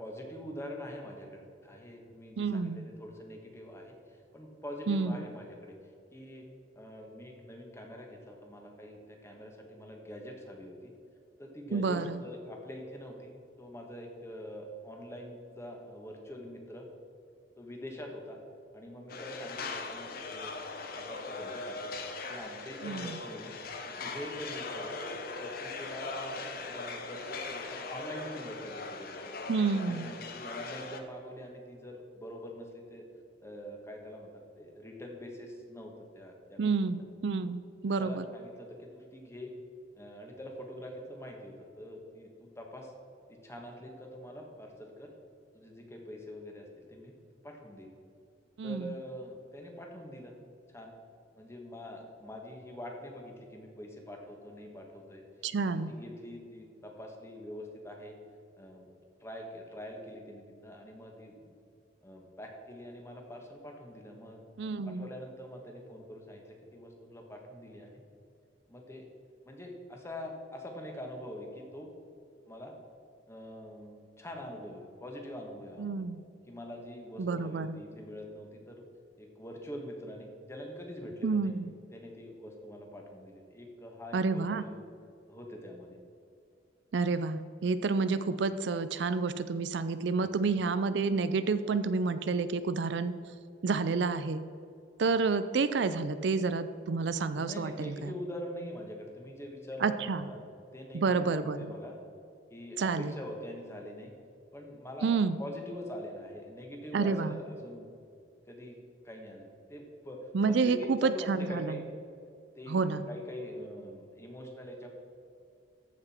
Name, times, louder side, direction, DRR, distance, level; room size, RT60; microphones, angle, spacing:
voice 1, 0.0-3.9 4.3-5.7 6.1-6.4 6.7-10.9 11.4-16.9 17.6-18.4 18.7-20.5 20.9-21.9 22.3-23.5 23.9-24.9 25.4-29.1 29.7-33.0 33.4-37.0 38.0-39.5 39.9-42.9 43.3-45.1 45.5-47.1 47.4-47.9 48.6-50.4 50.7-51.0 51.4-55.2 55.6-58.2 58.6-58.9 59.2-61.6 62.0-64.4 64.8-68.0 68.7-69.1 69.4-71.9 72.5-72.7 73.3-76.0 76.5-78.8 79.2-81.5 81.9-84.8 85.3-86.0 90.2-90.4 97.3-100.4 100.7-102.0 102.5-104.1 104.5-107.9 108.5-108.8 109.0-111.8 112.5-114.9, equal, 15° left, 1 dB, 1.4 m, -44 dB
voice 2, 2.4-2.9 4.9-5.3 11.7-12.2 22.8-23.2 29.5-30.1 36.6-38.2 48.6-48.9 55.4-55.9 64.6-65.1 75.8-76.2 77.2-77.8 81.2-81.7 84.1-84.6 86.9-93.1 93.6-94.4 95.0-98.1 99.8-100.2 100.9-101.6 102.8-103.1 105.0-105.4 106.9-107.4 110.3-111.8 112.7-113.1, right 4 dB, 65° right, 12 dB, 0.4 m, -29 dB
sound 1, 19.1-31.0, left 3 dB, 50° left, 0.8 m, -40 dB
14.5 x 6.0 x 4.4 m, 2.6 s
head